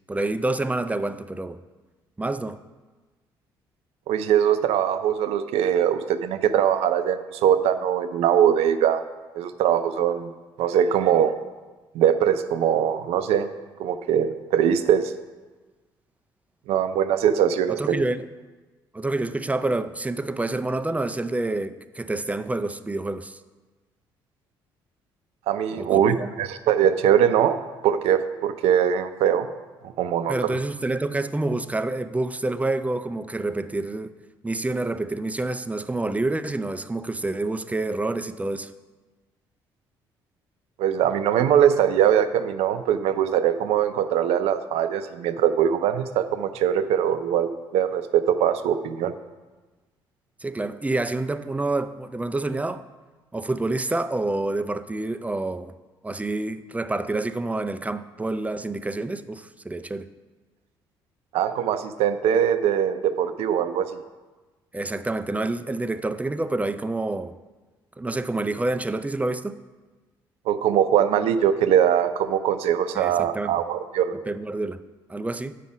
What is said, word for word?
Por ahí dos semanas de aguanto, pero más no. Uy, si esos trabajos son los que usted tiene que trabajar allá en un sótano, en una bodega, esos trabajos son, no sé, como depres, como, no sé, como que tristes, no dan buenas sensaciones. Otro que yo, te- otro que yo he escuchado, pero siento que puede ser monótono, es el de que testean juegos, videojuegos. A mí, O uy, cómo. eso estaría chévere, ¿no? Porque, porque feo o Pero monótono. entonces a usted le toca es como buscar eh, bugs del juego, como que repetir misiones, repetir misiones, no es como libre, sino es como que usted busque errores y todo eso. Pues a mí no me molestaría, vea que a mí no, pues me gustaría como encontrarle a las fallas y mientras voy jugando está como chévere, pero igual le respeto para su opinión. Sí, claro. Y así un de, uno de pronto soñado, o futbolista, o deportivo, o, o así repartir así como en el campo las indicaciones, uf, sería chévere. Ah, como asistente de, de- deportivo, algo así. Exactamente, no el, el director técnico, pero ahí como, no sé, como el hijo de Ancelotti, ¿se lo ha visto? O como Juan Malillo que le da como consejos a, a Exactamente, Guardiola. el Pep Guardiola, algo así.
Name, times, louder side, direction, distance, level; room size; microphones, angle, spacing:
voice 1, 0.1-1.6 2.2-2.6 17.7-18.3 18.9-23.4 25.8-26.3 30.3-34.1 34.4-38.7 50.4-52.8 53.3-55.7 56.0-60.1 64.7-67.3 68.0-69.6 72.9-73.6 74.3-74.8 75.1-75.5, right 2 dB, 15° right, 0.5 m, -28 dB
voice 2, 4.1-9.0 9.3-10.3 10.6-11.3 11.9-13.5 13.8-15.1 16.7-18.0 25.5-27.6 27.8-29.5 30.0-30.5 40.8-49.1 61.3-64.0 70.5-74.1, right 9 dB, 65° right, 0.6 m, -22 dB
8.4 x 5.4 x 5.0 m
hypercardioid pair, 50°, 11 cm